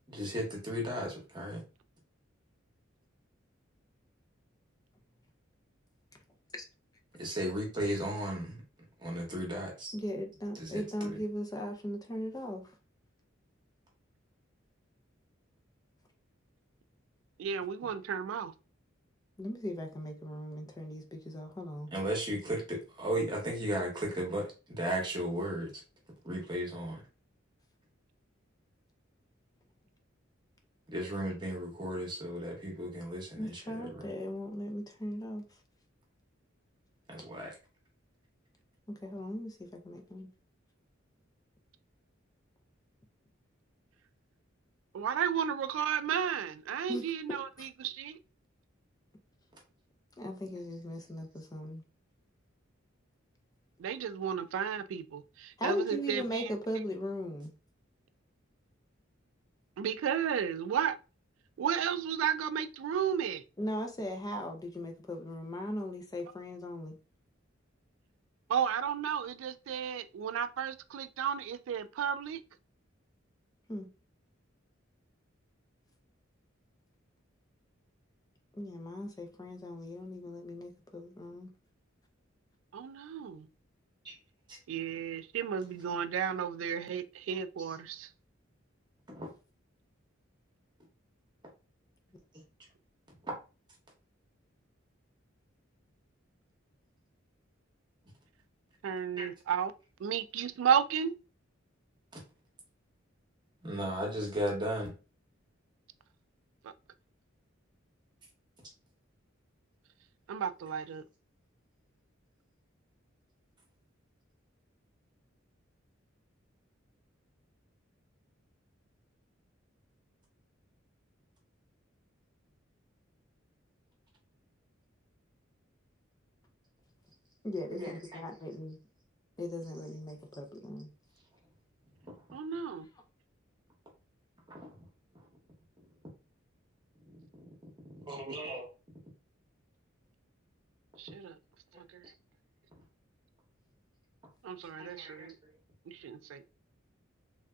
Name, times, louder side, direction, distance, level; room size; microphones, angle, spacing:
voice 1, 0.1-1.6 7.2-8.6 9.0-9.9 10.5-11.2 21.9-25.7 26.2-27.0 30.9-34.1 37.1-37.5 84.0-84.1 87.6-87.8 89.1-89.3 93.2-93.3 99.2-99.3 103.6-104.9 127.7-128.2 132.0-132.2 134.5-134.8 137.1-137.2 138.1-138.7 144.8-145.3, right 1 dB, 25° right, 1.0 m, -35 dB
voice 2, 9.9-12.7 19.4-21.9 33.4-35.4 38.9-40.3 46.9-47.7 50.2-51.8 55.6-57.5 63.6-66.9 73.7-73.9 78.5-81.5 127.4-128.8 129.4-130.9, equal, 20° left, 0.5 m, -38 dB
voice 3, 17.4-18.5 44.9-48.2 53.8-56.5 59.8-61.0 61.6-63.4 68.5-72.4 82.7-83.5 84.7-88.1 98.8-99.7 100.0-101.1 106.6-106.7 110.3-111.0 132.3-132.9 141.0-141.4 141.8-142.0 144.4-145.4 145.9-146.5, right 8 dB, 70° right, 0.3 m, -33 dB
3.3 x 2.6 x 2.3 m
head